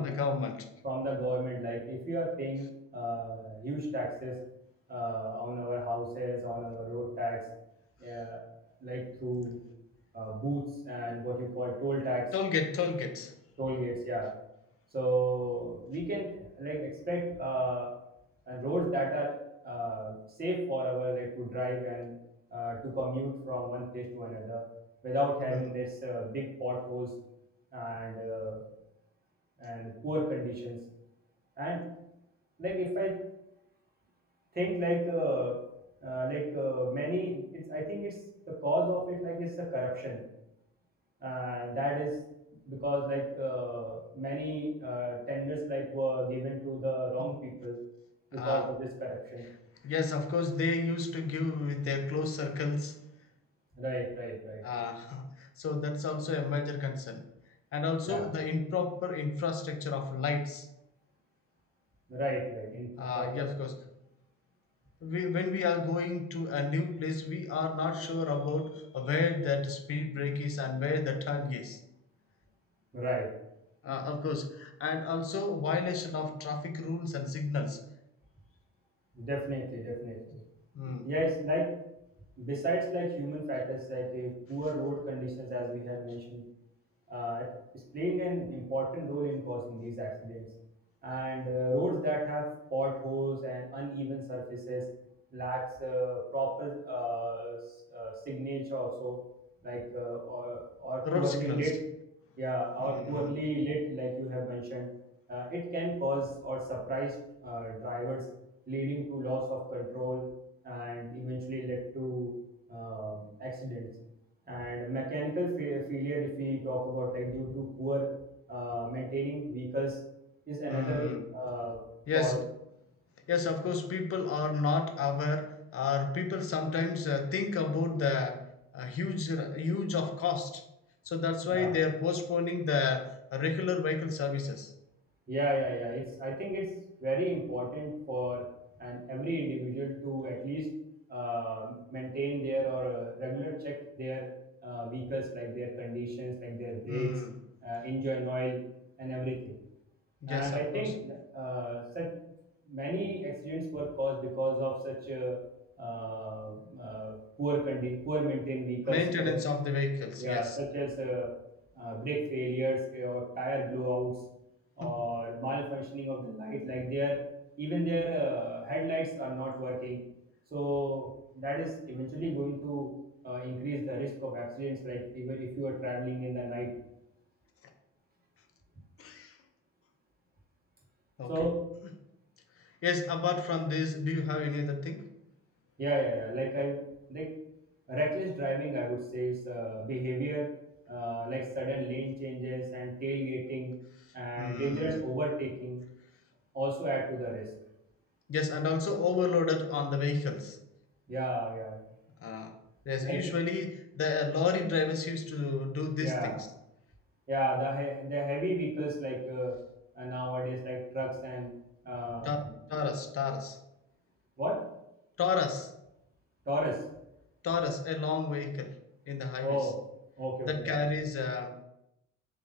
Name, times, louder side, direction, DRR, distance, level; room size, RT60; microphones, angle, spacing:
voice 1, 0.0-0.7 12.3-13.3 25.4-25.6 47.2-47.3 48.4-48.7 49.8-53.0 54.6-57.2 57.7-60.7 63.0-63.8 65.0-71.8 73.8-77.8 80.7-81.1 101.0-101.6 102.8-103.3 120.7-121.2 122.1-122.4 123.3-128.4 128.7-130.6 131.1-134.7 146.9-147.3 150.2-150.9 158.9-160.6 164.8-165.0 179.0-179.4 181.2-181.3 182.8-185.1 194.4-195.0 198.3-200.6 202.2-202.5 202.9-206.4 212.2-212.4 212.7-213.6 215.2-215.7 217.4-218.8 219.1-219.7 220.4-221.6, left 5 dB, 50° left, 5 dB, 0.7 m, -31 dB
voice 2, 0.8-4.4 4.9-7.4 8.0-8.4 8.8-9.6 10.1-12.3 13.6-14.3 14.9-17.9 18.5-19.3 19.6-22.1 22.5-24.6 25.0-27.1 27.7-28.6 29.6-30.8 31.6-31.8 32.6-33.2 34.5-35.6 36.0-38.2 38.5-40.2 41.2-42.2 42.6-47.8 48.3-49.4 53.8-54.6 58.0-58.3 62.1-62.9 63.1-63.5 72.9-73.3 79.1-80.4 80.8-81.7 82.4-86.4 87.1-87.5 87.7-90.4 91.0-94.8 95.3-99.2 99.6-101.8 102.4-104.9 105.3-107.1 107.4-108.2 108.7-110.2 110.6-112.4 112.7-113.9 114.5-118.1 118.5-120.0 120.5-121.8 122.1-122.4 131.5-131.7 135.3-136.7 137.0-138.4 138.8-140.7 141.1-144.3 144.6-147.1 147.6-148.6 149.0-149.5 150.3-152.1 152.6-155.4 155.8-159.4 160.2-161.3 161.7-164.1 164.8-167.2 167.6-170.0 170.5-172.9 173.2-176.7 181.3-181.6 185.8-186.8 187.1-187.3 187.9-190.5 190.9-193.7 194.1-195.8 196.5-197.5 201.1-201.8 203.0-203.2 206.0-206.4 207.3-209.5 209.9-211.5 211.8-212.5 214.4-214.6 216.4-216.8 219.4-219.8 220.2-220.8, right 1 dB, 30° right, -3 dB, 1.6 m, -34 dB
3.6 x 3.1 x 3.9 m, 0.82 s
cardioid pair, 90°, 30 cm